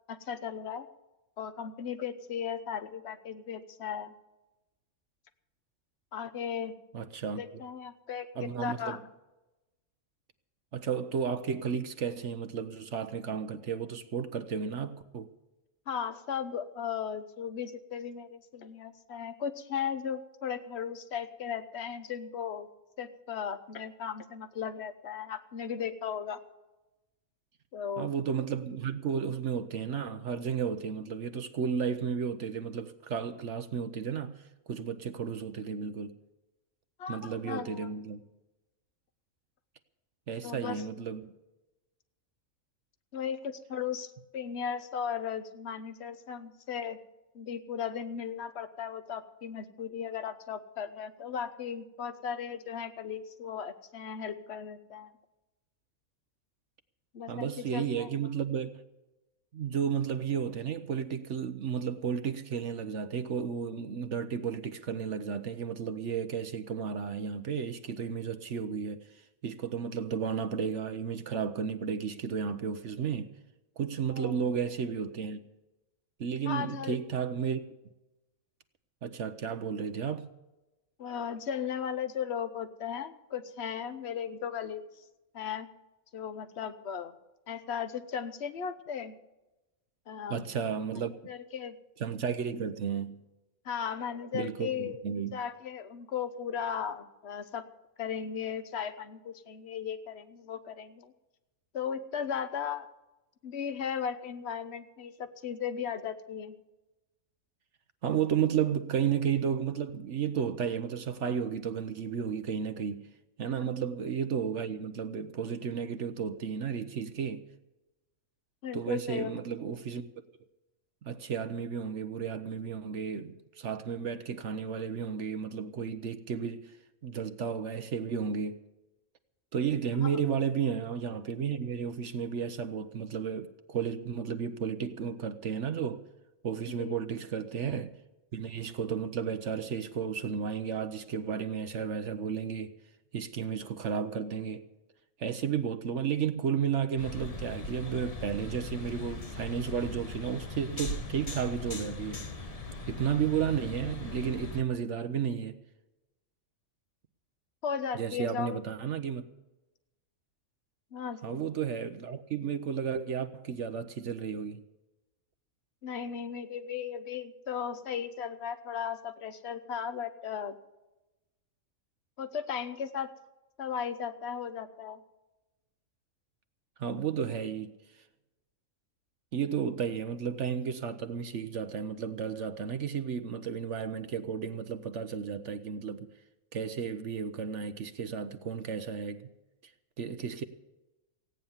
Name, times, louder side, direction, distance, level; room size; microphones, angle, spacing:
voice 1, 0.1-0.9 1.4-4.1 6.1-6.7 7.4-8.3 8.6-9.0 15.9-22.7 23.0-26.4 27.7-28.1 37.0-37.9 40.4-40.8 43.1-47.0 47.3-55.1 57.1-58.1 74.1-74.4 76.5-77.0 81.0-84.8 85.3-85.7 86.1-87.1 87.5-89.2 90.1-90.4 91.3-91.7 93.6-95.0 95.3-97.6 98.0-101.1 101.7-102.9 103.4-106.5 113.5-113.8 118.6-119.3 129.9-130.1 136.8-137.0 157.6-158.6 160.9-161.5 165.8-170.6 172.2-173.1 173.6-175.0, left 7 dB, 55° left, 1.2 m, -36 dB
voice 2, 6.9-7.6 8.4-9.0 10.7-15.3 28.0-36.2 37.1-38.2 40.3-41.3 57.3-58.8 59.5-73.3 73.8-75.5 76.2-77.6 79.0-80.3 90.3-91.2 92.0-93.2 94.3-95.4 108.0-113.1 113.4-117.4 118.7-120.1 121.0-126.8 127.0-128.6 129.5-136.0 136.4-137.9 138.3-142.7 143.1-144.6 145.2-152.3 152.9-155.6 157.9-159.3 161.2-164.6 176.8-177.7 179.3-186.1 186.5-189.3 190.0-190.4, right 7 dB, 65° right, 1.1 m, -33 dB
sound 1, 147.0-154.6, left 2 dB, 30° left, 0.9 m, -40 dB
16.5 x 9.4 x 7.2 m
omnidirectional pair, 1.4 m